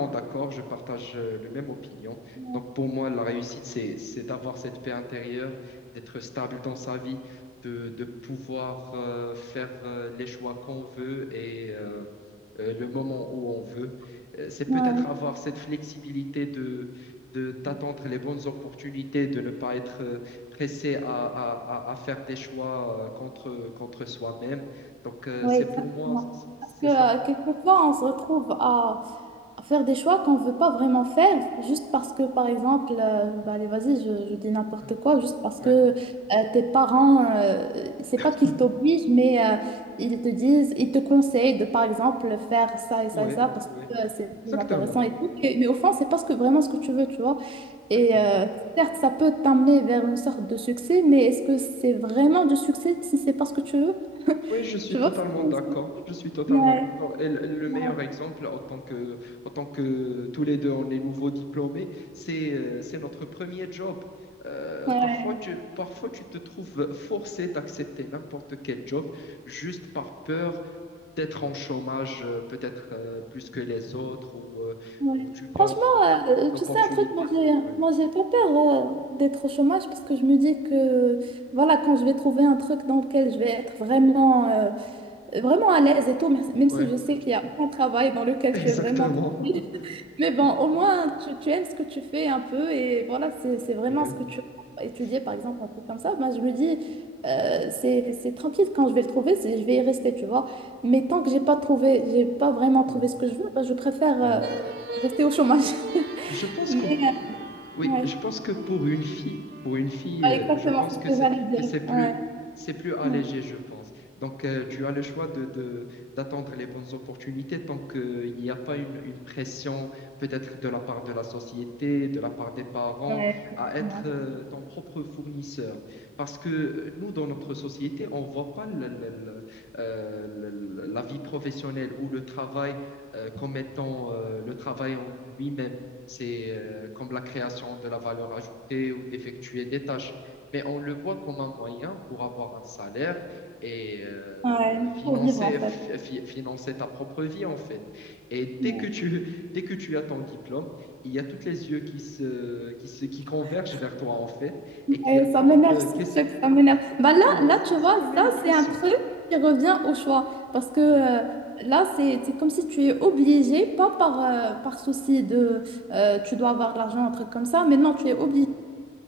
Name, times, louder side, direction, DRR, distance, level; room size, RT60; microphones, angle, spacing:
voice 1, 0.0-5.8 6.1-12.1 12.5-25.5 25.8-26.2 26.8-26.9 34.8-34.9 35.6-35.7 38.2-38.6 43.1-43.4 43.7-43.9 44.5-45.0 48.1-48.2 54.5-64.0 64.4-70.6 71.2-75.7 76.7-77.1 77.6-77.7 86.7-86.9 88.5-89.6 90.4-90.8 93.9-94.2 95.0-95.1 102.9-103.1 104.2-104.4 106.3-106.9 107.2-109.4 109.6-111.1 111.6-112.1 112.6-113.8 114.2-123.2 123.6-132.8 133.1-135.8 136.1-140.1 140.5-146.9 147.2-150.7 151.0-156.1 157.2-157.5 158.0-158.3 158.6-158.8 160.8-161.0 168.2-168.3, left 2 dB, 65° left, 8 dB, 0.7 m, -32 dB
voice 2, 14.7-15.1 25.4-25.7 26.1-26.2 26.6-29.0 29.7-39.7 40.0-43.6 43.9-45.1 45.4-47.6 47.9-48.5 48.8-54.0 54.3-54.5 54.9-55.1 55.4-55.5 56.5-56.8 57.7-57.9 64.9-65.3 75.0-75.3 75.5-84.8 85.3-89.1 89.4-94.1 94.8-96.9 97.2-107.1 107.8-108.1 110.2-112.1 113.0-113.2 123.1-123.3 123.8-124.0 144.4-145.7 148.6-148.8 154.9-155.8 156.2-161.3 161.6-168.5, right 3 dB, 30° right, 11 dB, 0.3 m, -22 dB
sound 1, 104.4-111.2, right 2 dB, 60° right, 0.7 m, -39 dB
10.5 x 7.7 x 6.4 m, 2.1 s
head